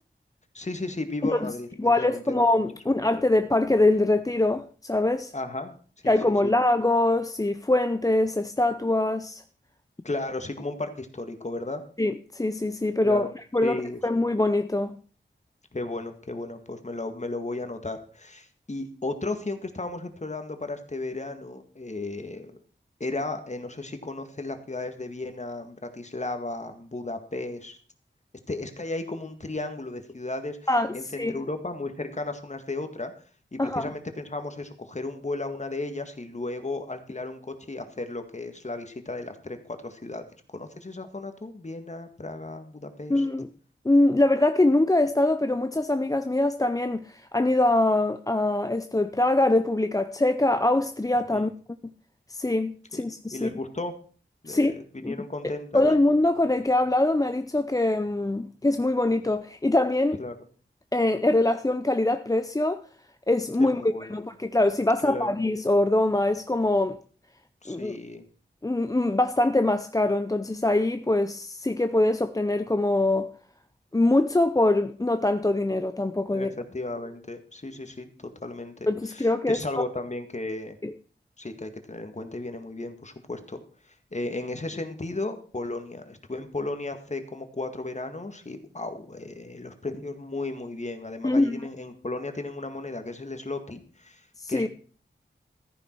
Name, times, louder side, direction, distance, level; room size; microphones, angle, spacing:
voice 1, 0.5-1.7 2.0-2.4 5.3-5.7 6.0-6.1 6.4-6.5 10.0-11.8 13.1-13.3 13.6-14.0 15.7-22.5 23.0-27.8 28.5-30.6 30.9-33.1 33.5-43.3 51.3-51.5 52.9-53.0 53.3-53.9 54.4-55.8 60.2-60.3 63.6-64.2 65.0-65.3 67.6-68.2 76.3-80.8 81.4-94.7, left 2 dB, 35° left, 1.9 m, -34 dB
voice 2, 1.2-1.5 1.8-5.3 6.1-9.4 12.0-15.0 30.7-31.4 33.6-33.9 43.1-43.5 43.8-51.5 52.3-53.5 54.5-54.7 55.0-55.1 55.7-60.2 60.9-62.8 63.3-67.0 67.7-67.9 68.6-73.3 73.9-76.5 78.9-79.6 80.8-80.9 91.2-91.6 94.4-94.7, left 2 dB, 20° left, 0.6 m, -23 dB
14.0 x 10.0 x 4.6 m
wide cardioid pair, 70°, 20 cm